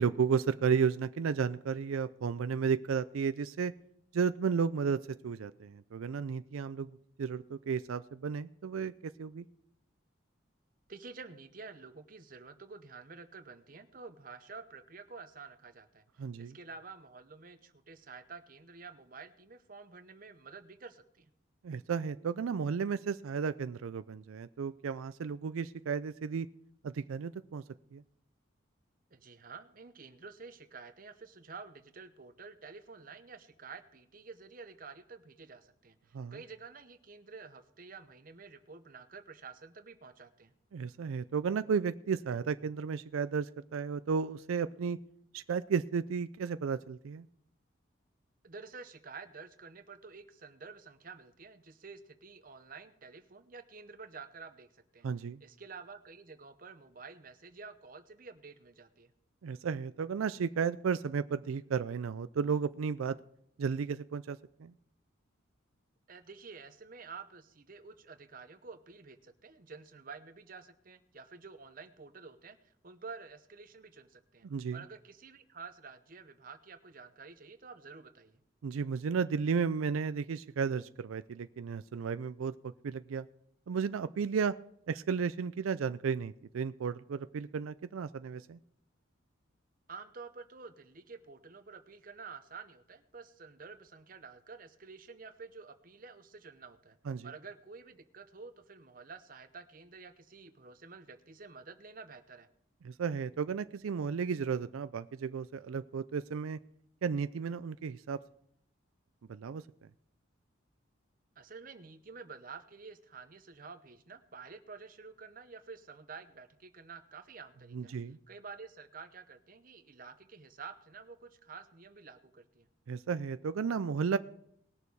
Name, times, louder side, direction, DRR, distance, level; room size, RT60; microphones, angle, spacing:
voice 1, 0.0-3.7 4.1-9.4 16.2-16.6 21.6-26.5 26.8-27.6 27.9-28.0 36.1-36.3 40.7-45.0 45.3-47.3 55.0-55.4 59.4-63.2 63.6-64.7 74.5-74.8 78.6-83.3 83.7-84.6 84.9-88.6 97.1-97.3 102.8-106.6 107.0-108.2 109.3-109.6 117.7-118.2 122.9-124.2, right 6 dB, 90° right, 13 dB, 0.4 m, -33 dB
voice 2, 10.9-21.3 29.1-40.5 48.4-55.1 55.4-59.1 66.1-74.5 74.7-78.4 89.9-97.0 97.2-102.5 111.4-117.9 118.3-122.7, right 4 dB, 45° right, 10 dB, 0.8 m, -50 dB
19.5 x 6.8 x 4.7 m, 0.72 s
head